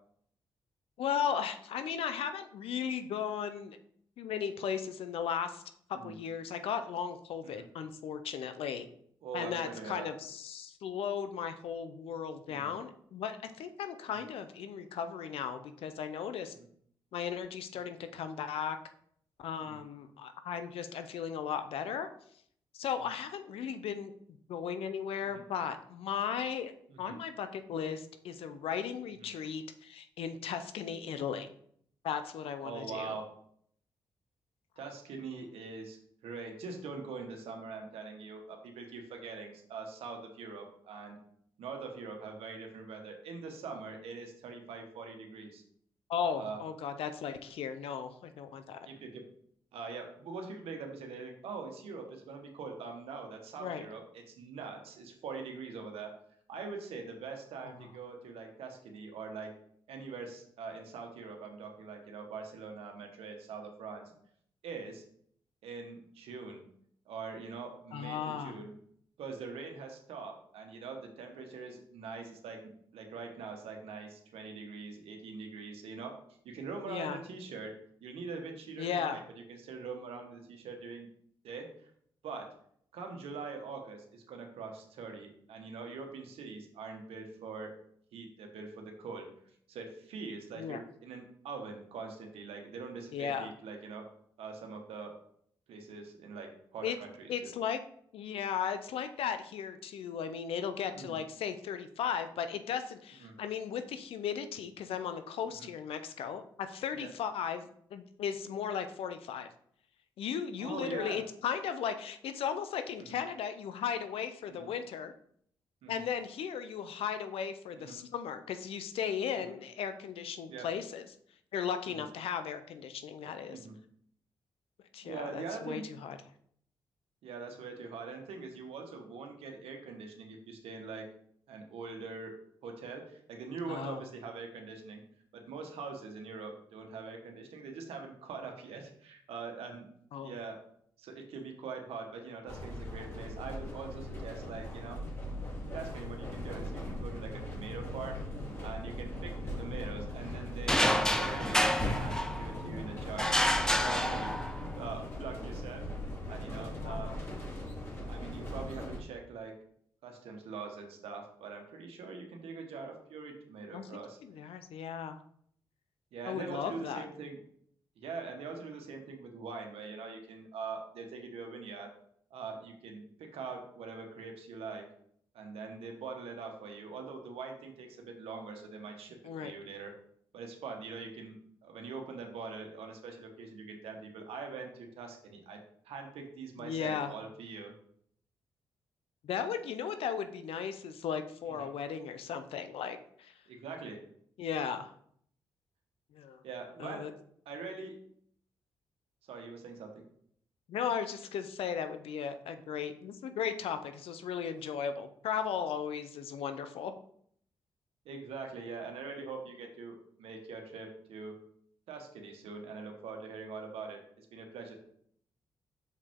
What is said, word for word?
Well, I mean, I haven't really gone too many places in the last couple Mm, years. I got long COVID, yeah. unfortunately, Oh, and I'm sorry that's to hear kind of that. slowed my whole world Mm, down. But I think I'm kind mm, of in recovery now because I noticed mm, my energy starting to come back. mm, Um, I- I'm just I'm feeling a lot better. So I mm, haven't really been going anywhere, mm, but my on mhm, my bucket list is a writing mhm. retreat in Tuscany, Italy. That's what I want to Oh, do. wow. Tuscany is great. Just don't go in the summer, I'm telling you. Uh, people keep forgetting uh, south of Europe and north of Europe have very different weather. In the summer, it is thirty-five, forty degrees. Oh, Uh, oh God, that's like here. No, I don't want that. yep, yep, yep. Uh, yeah, most people make that mistake. They're like, "Oh, it's Europe. It's gonna be cold." Um, no, that's South Right. Europe. It's nuts. It's forty degrees over there. I would say the best time to Oh, go to like Tuscany or like anywhere s- uh, in South Europe, I'm talking like, you know, Barcelona, Madrid, south of France, is in June or, you know, May to ah, June, because the rain has stopped and, you know, the temperature is nice. It's like like right now, it's like nice twenty degrees, eighteen degrees. So, you know, you can roam around in a yeah, t-shirt. You'll need a wind cheater in the yeah. night, but you can still roam around with a t-shirt during day. But come July, August, it's gonna cross thirty. And you know, European cities aren't built for heat, they're built for the cold. So it feels like Yeah. you're in an oven constantly. Like they don't dissipate Yeah. heat like, you know, uh, some of the places in like hotter It's countries do. it's like yeah, it's like that here too. I mean, it'll get to Mm, like say thirty-five, but it doesn't mm, I mean, with the humidity, because I'm on the coast mm. here in Mexico, a Yeah. thirty-five is more like forty-five. You you Oh literally yeah. it's kind of like it's almost like in Mm, Canada you hide away for the mm, winter and mm, then here you hide away for the mm, summer because you stay mm. in air conditioned Yeah. places. You're lucky enough Mm, to have air conditioning, that is. mm. But yeah, Yeah. The that's other way thing, too hot. yeah, that's way too hot. And the thing is, you also won't get air conditioning if you stay in like an older hotel. Like the new ones Oh, obviously have air conditioning, but most houses in Europe don't have air conditioning. They just haven't caught up yet. Uh, and oh, yeah, so it can be quite hot. But you know, Tuscany is a great place. I would also suggest like, you know, in Tuscany, what you can do is you can go to like a tomato farm and you can pick the tomatoes and then they sell you them and they give it to you in a jar once you uh, pluck yourself. And you know, uh, I mean, you probably have to check like customs laws and stuff, but I'm pretty sure you can take a jar of puree tomato I think across. there's, yeah. Yeah, I and they would also do love the that. same thing. Yeah, and they also do the same thing with wine, where you know you can uh they'll take you to a vineyard, uh you can pick out whatever grapes you like, and then they bottle it up for you. Although the wine thing takes a bit longer, so they might ship it to Right. you later. But it's fun, you know. You can when you open that bottle on a special occasion, you can tell people, "I went to Tuscany. I handpicked these myself, Yeah. all for you." That would, you know what that would be nice is like for a Hmm. wedding or something. Like, Exactly. yeah. Yeah. Yeah, No, but that's I really sorry, you were saying something. no, I was just gonna say that would be a, a great this is a great topic. This was really enjoyable. Travel always is wonderful. Exactly, yeah. And I really hope you get to make your trip to Tuscany soon, and I look forward to hearing all about it. It's been a pleasure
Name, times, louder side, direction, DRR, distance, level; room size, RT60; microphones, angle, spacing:
voice 1, 1.0-3.8 4.2-5.6 5.9-8.9 9.3-16.5 17.1-18.8 19.4-22.1 22.7-24.1 24.5-26.7 27.0-31.5 32.0-33.2 46.1-48.9 53.6-53.9 67.9-68.5 76.9-77.2 78.8-79.2 90.6-90.8 93.1-93.5 96.8-97.0 97.3-97.8 98.1-109.5 110.2-115.1 115.9-121.0 121.5-123.6 124.9-126.2 133.7-134.0 140.1-140.3 156.7-157.2 163.7-163.9 164.2-165.2 166.3-167.0 179.2-179.5 186.6-187.1 189.2-193.3 194.4-194.9 196.1-196.4 196.8-197.1 200.7-206.9, left 7 dB, 80° left, 10 dB, 0.6 m, -36 dB
voice 2, 9.2-10.1 12.5-12.7 14.1-14.2 17.8-17.9 19.6-19.8 25.3-25.4 26.9-27.2 29.2-29.3 32.6-33.3 34.8-36.0 36.2-41.2 41.6-45.6 46.3-46.6 48.8-49.2 49.7-56.1 56.5-59.5 59.9-64.0 64.6-65.0 65.6-66.6 67.1-68.7 69.2-72.6 72.9-76.1 76.4-77.7 78.0-81.1 81.4-81.9 82.2-82.5 82.9-87.7 88.1-89.3 89.7-94.0 94.4-95.1 95.7-96.5 96.7-97.5 100.9-101.2 103.2-103.3 105.4-105.7 106.9-107.1 110.6-111.2 113.0-113.2 114.5-114.7 115.8-116.0 117.8-118.0 119.4-119.5 120.5-120.7 121.9-122.0 123.5-123.8 125.0-125.8 127.2-131.0 131.5-132.3 132.6-135.0 135.3-139.9 140.2-140.6 141.0-145.0 145.6-148.2 148.6-150.8 151.1-151.7 151.9-154.3 154.8-155.8 156.3-157.1 158.1-159.5 160.0-164.5 166.1-167.4 168.0-171.9 172.3-174.8 175.3-179.9 180.3-181.3 181.6-185.6 185.8-187.7 191.5-191.7 193.5-194.0 196.4-197.1 197.4-197.9 199.3-199.9 208.0-211.3 211.9-214.8, right 4 dB, 80° right, 3 dB, 1.3 m, -43 dB
sound 1, 142.5-159.0, left 1 dB, 25° left, 3.0 m, -39 dB
sound 2, 150.7-152.7 153.2-154.7, left 1 dB, 5° left, 0.7 m, -29 dB
6.6 x 5.0 x 3.6 m, 0.64 s
supercardioid pair, 45°, 10 cm